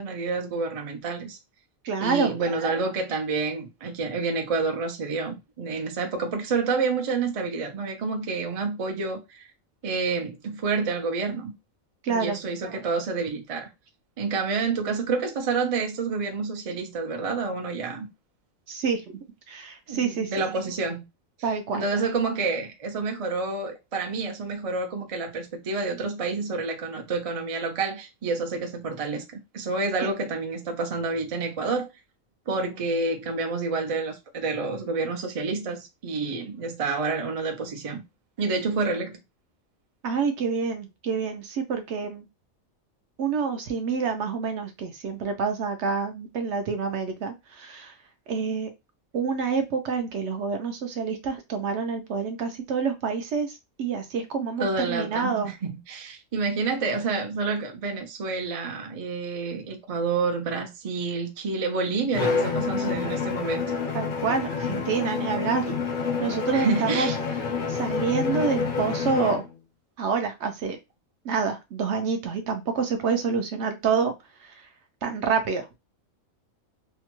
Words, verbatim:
medidas gubernamentales. Y Claro, bueno, es algo que también aquí en en Ecuador no se dio en esa época, porque sobre todo había mucha inestabilidad, no había como que un apoyo eh, fuerte al gobierno y claro. eso hizo que todo se debilitara. En cambio, en tu caso, creo que pasaron de estos gobiernos socialistas, ¿verdad? A uno ya Sí, sí, sí, de sí, la sí, oposición. tal cual. Entonces, eso como que eso mejoró, para mí, eso mejoró como que la perspectiva de otros países sobre la econo- tu economía local y eso hace que se fortalezca. Eso es algo Sí, que también está pasando ahorita en Ecuador, porque cambiamos igual de los, de los gobiernos socialistas y está ahora uno de oposición. Y de hecho fue reelecto. ay, qué bien, qué bien. Sí, porque uno si mira más o menos, que siempre pasa acá en Latinoamérica, eh, hubo una época en que los gobiernos socialistas tomaron el poder en casi todos los países y así es como hemos Todo en LATAM. terminado. Imagínate, o sea, solo que Venezuela, eh, Ecuador, Brasil, Chile, Bolivia, lo que está pasando en este momento. Tal cual, Argentina, ni hablar. Nosotros estamos saliendo del pozo ahora, hace nada, dos añitos, y tampoco se puede solucionar todo tan rápido.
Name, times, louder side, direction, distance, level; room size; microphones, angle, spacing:
voice 1, 0.0-1.4 2.0-9.5 9.8-11.5 12.1-13.7 14.2-18.1 19.9-21.0 21.7-31.9 32.5-38.0 38.4-39.2 54.6-63.7 66.5-67.2, right 4 dB, 50° right, 0.4 m, -28 dB
voice 2, 1.8-2.3 12.0-12.4 18.7-19.0 19.5-20.5 21.4-21.9 30.0-30.1 40.0-42.3 43.2-48.0 48.3-48.7 49.1-55.5 63.9-65.8 66.2-67.1 67.7-69.4 70.0-70.8 71.2-74.1 74.4-74.7 75.0-75.7, right 5 dB, 65° right, 0.8 m, -27 dB
Bowed string instrument, 62.1-69.5, left 5 dB, 55° left, 0.6 m, -28 dB
2.8 x 2.2 x 2.9 m
omnidirectional pair, 1.4 m